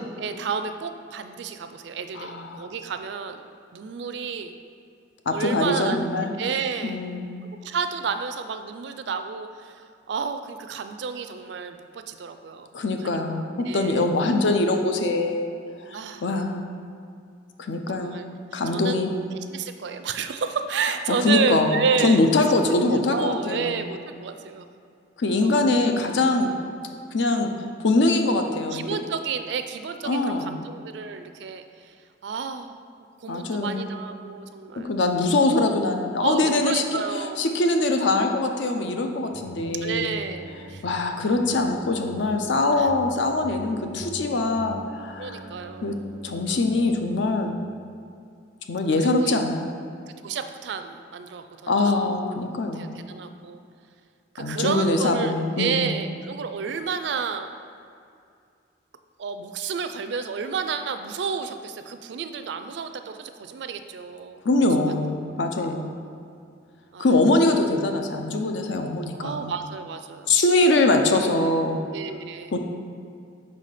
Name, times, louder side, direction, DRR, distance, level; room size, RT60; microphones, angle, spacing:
voice 1, 0.2-3.4 3.7-4.5 5.3-6.1 6.4-7.1 7.6-9.8 10.1-14.1 15.9-16.3 17.9-18.3 18.7-19.1 19.5-22.2 23.1-24.7 25.4-25.8 28.7-31.9 32.2-32.7 33.2-34.9 36.2-37.4 39.8-40.8 42.7-42.9 45.2-45.9 49.0-49.4 50.2-51.8 52.8-53.6 54.3-57.5 59.2-64.4 64.8-64.9 65.6-65.7 66.9-67.1 69.2-70.3 71.9-72.5, right 6 dB, 65° right, 8 dB, 0.4 m, -31 dB
voice 2, 2.1-2.7 5.3-6.3 6.8-7.3 12.7-15.5 15.9-16.7 17.6-18.2 18.5-19.1 21.2-23.9 25.2-26.5 27.1-27.5 27.8-28.9 30.0-30.7 33.3-33.9 34.8-40.2 40.8-45.4 45.8-46.0 46.2-47.6 48.7-49.7 51.7-53.0 54.4-55.9 64.4-65.9 67.0-69.6 70.3-71.9 72.5-72.6, left 2 dB, 70° left, 5 dB, 0.5 m, -23 dB
sound 1, 39.3-47.9, right 1 dB, 20° left, 0.8 m, -43 dB
5.4 x 4.1 x 4.9 m, 2.4 s
head